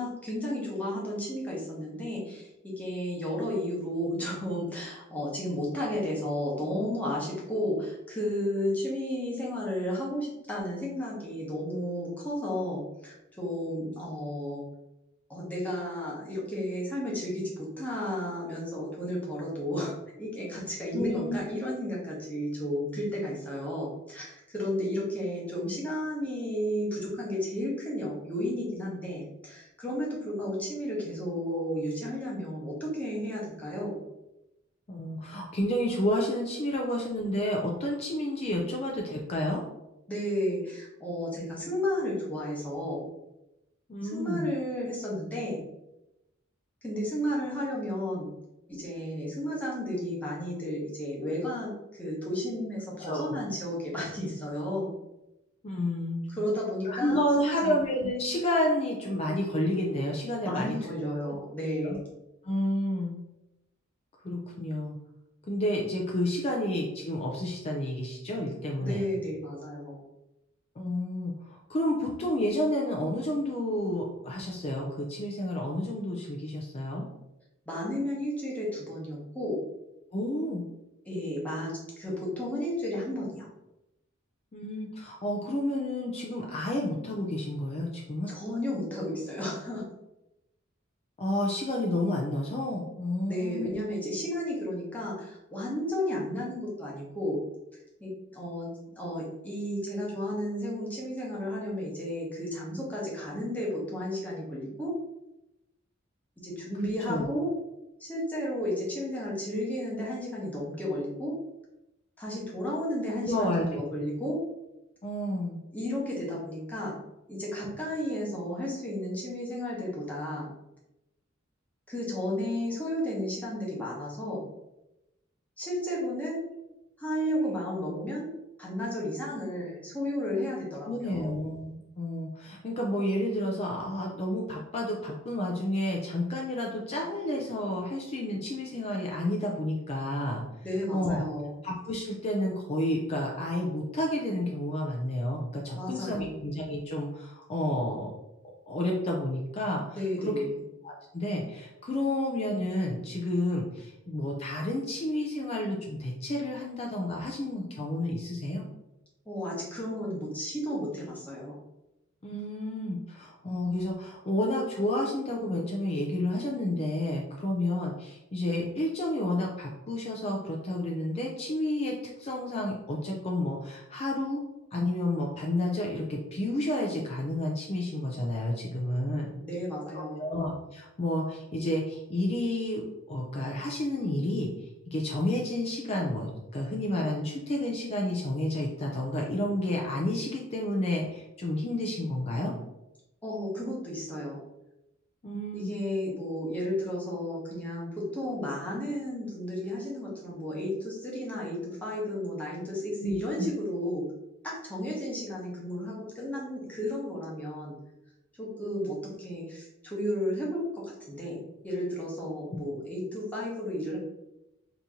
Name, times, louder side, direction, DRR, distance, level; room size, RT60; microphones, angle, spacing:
voice 1, 0.0-14.6 15.3-19.9 20.2-34.0 40.1-43.0 44.0-45.6 46.8-48.3 48.7-54.9 56.3-57.7 60.4-62.0 68.8-70.0 77.7-79.6 81.0-83.5 88.3-89.8 93.2-97.4 98.0-105.0 106.4-107.5 108.0-111.4 112.2-114.4 115.7-116.9 117.3-120.5 121.9-124.5 125.6-126.4 127.0-128.3 128.6-131.4 140.6-141.6 145.7-146.3 149.9-150.6 159.3-161.5 179.3-180.3 193.2-194.4 195.5-204.1 204.4-207.8 208.4-211.4 211.6-214.0, left 1 dB, 10° left, -5 dB, 1.0 m, -33 dB
voice 2, 20.9-21.4 34.9-39.6 43.9-44.5 53.1-53.4 55.6-56.3 56.9-60.8 61.2-61.4 61.8-62.0 62.4-63.2 64.2-65.0 65.5-69.0 70.8-77.1 80.1-80.7 84.5-88.3 91.2-93.7 107.1-107.3 113.2-113.8 115.0-115.6 130.9-140.4 140.9-141.2 141.6-148.1 148.4-150.0 150.2-150.3 150.8-158.6 162.2-174.4 174.7-179.3 179.9-184.5 184.9-192.5 195.2-195.7 203.0-203.5 212.5-212.6, left 1 dB, 30° left, -1 dB, 0.4 m, -30 dB
2.9 x 2.7 x 3.6 m, 0.92 s
head